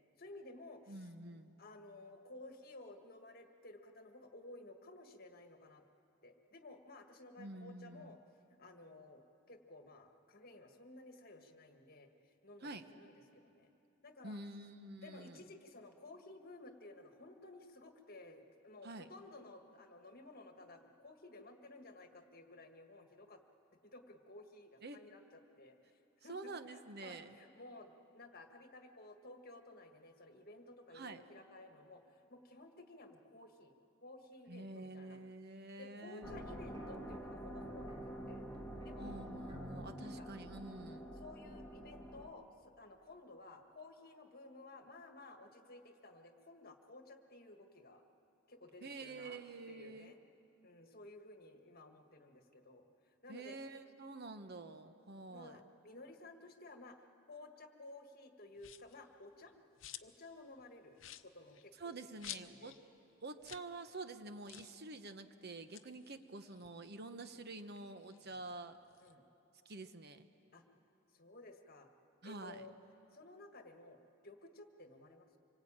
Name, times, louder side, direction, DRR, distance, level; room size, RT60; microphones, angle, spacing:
voice 1, 0.2-1.1 1.6-5.8 6.2-8.2 8.6-13.7 14.0-14.4 15.0-23.4 23.8-35.3 35.8-38.5 38.8-39.2 40.0-40.3 41.2-48.0 48.5-49.4 49.7-50.2 50.6-53.8 55.3-59.5 60.0-62.8 68.1-68.4 69.0-69.2 70.5-70.6 71.1-71.9 72.2-72.7 73.1-75.4, left 2 dB, 50° left, 6 dB, 1.6 m, -55 dB
voice 2, 0.9-1.6 7.4-8.1 12.6-12.9 14.2-15.4 18.8-19.1 24.8-25.0 26.3-27.3 30.9-31.2 34.5-36.5 39.0-41.1 48.8-50.1 53.3-55.6 61.8-62.8 63.2-68.8 69.6-70.3 72.2-72.7, right 2 dB, 55° right, 9 dB, 1.1 m, -48 dB
sound 1, 36.2-42.3, equal, 15° left, 1.6 m, -48 dB
sound 2, 36.2-40.1, right 1 dB, 25° right, 3.0 m, -52 dB
sound 3, 58.6-59.0 59.4-60.3 60.6-60.7 61.0-62.8 63.1-63.2 63.4-63.7 64.0-64.1 64.4-64.8 65.5-67.3 67.7-69.1, left 12 dB, 70° left, 0.8 m, -52 dB
25.5 x 23.0 x 8.8 m, 2.9 s
head